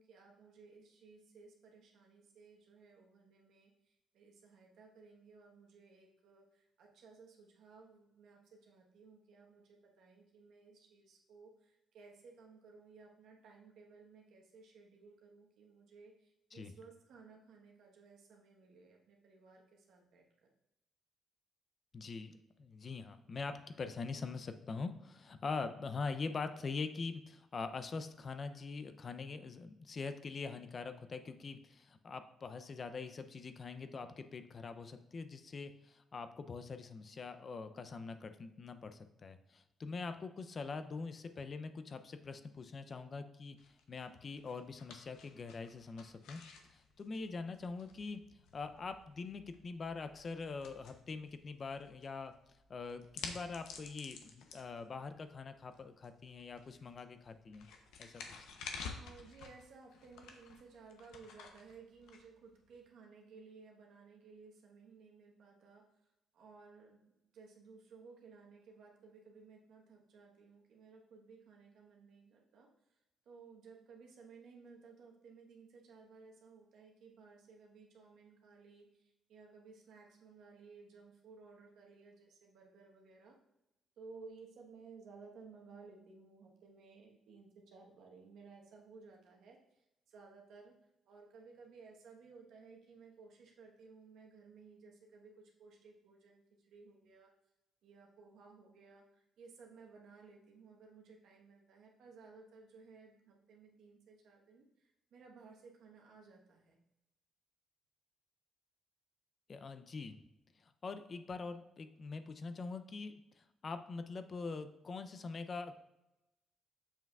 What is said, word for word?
कि आप मुझे इस चीज़ से, इस परेशानी से जो है उभरने में मेरी सहायता करेंगे और मुझे एक अच्छा-सा सुझाव मैं आपसे चाहती हूँ कि आप मुझे बताएँ कि मैं इस चीज़ को कैसे कम करूँ या अपना टाइम टेबल मैं कैसे शेड्यूल करूँ कि मुझे एक जी। स्वस्थ खाना खाने का जो है समय मिले अपने परिवार के साथ बैठकर? जी। जी हाँ, मैं आपकी परेशानी समझ सकता हूँ। अ, हाँ, ये बात सही है कि अ, अस्वस्थ खाना जी खाने के ज़ सेहत के लिए हानिकारक होता है क्योंकि आप हद से ज़्यादा ये सब चीज़ें खाएँगे तो आपके पेट खराब हो सकती है जिससे आपको बहुत सारी समस्या अ, का सामना करना पड़ सकता है। तो मैं आपको कुछ सलाह दूँ इससे पहले मैं कुछ आपसे प्रश्न पूछना चाहूँगा कि मैं आपकी और भी समस्या की गहराई से समझ सकूँ। तो मैं ये जानना चाहूँगा कि अ, आप दिन में कितनी बार अक्सर अ, हफ्ते में कितनी बार या अ, कितनी बार आप ये अ, बाहर का खाना खा प खाती हैं या कुछ मँगा के खाती हैं? ऐसा कुछ? अ, जी, ऐसा हफ्ते में तीन से चार बार हो जाता है कि मुझे खुद के खाने के लिए या बनाने के लिए समय ही नहीं मिल पाता और जैसे दूसरों को खिलाने के बाद कभी-कभी मैं इतना थक जाती हूँ कि मेरा खुद भी खाने का मन नहीं करता। तो जब कभी समय नहीं मिलता तो हफ्ते में तीन से चार बार ऐसा होता है कि बाहर से कभी चाउमीन खा ली या कभी स्नैक्स मँगा लिए, जंक फूड ऑर्डर कर लिया जैसे बर्गर वग़ैरह। तो ये सब मैं ज़्यादातर मँगा लेती हूँ हफ़्ते में तीन से चार बार ही, मेरा ऐसा हो जाता है ज़्यादातर। और कभी-कभी ऐसा भी होता है कि मैं कोशिश करती हूँ मैं घर में ही जैसे कभी कुछ पौष्टिक भोजन खिचड़ी हो गया या पोहा हो गया, ये सब मैं बना लेती हूँ अगर मुझे टाइम मिलता है। पर ज़्यादातर जो है हफ़्ते में तीन से चार दिन मेरा बाहर से खाना आ जाता है। अ, अ, जी। और एक बार और एक मैं पूछना चाहूँगा कि आप मतलब कौन से समय का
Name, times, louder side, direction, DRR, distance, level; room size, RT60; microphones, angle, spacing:
voice 1, 0.0-20.5 58.9-66.1 66.3-73.0 73.2-83.4 84.0-90.7 91.1-97.3 97.8-106.8, right 4 dB, 75° right, 0 dB, 1.1 m, -58 dB
voice 2, 21.9-22.3 22.6-43.6 43.9-46.4 46.7-48.2 48.5-52.3 52.7-57.7 58.0-58.2 109.5-110.2 110.6-115.8, left 4 dB, 40° left, 10 dB, 0.4 m, -43 dB
sound 1, 43.6-62.8, left 5 dB, 90° left, 0.7 m, -52 dB
7.1 x 5.6 x 2.3 m, 0.90 s
cardioid pair, 90°, 0 cm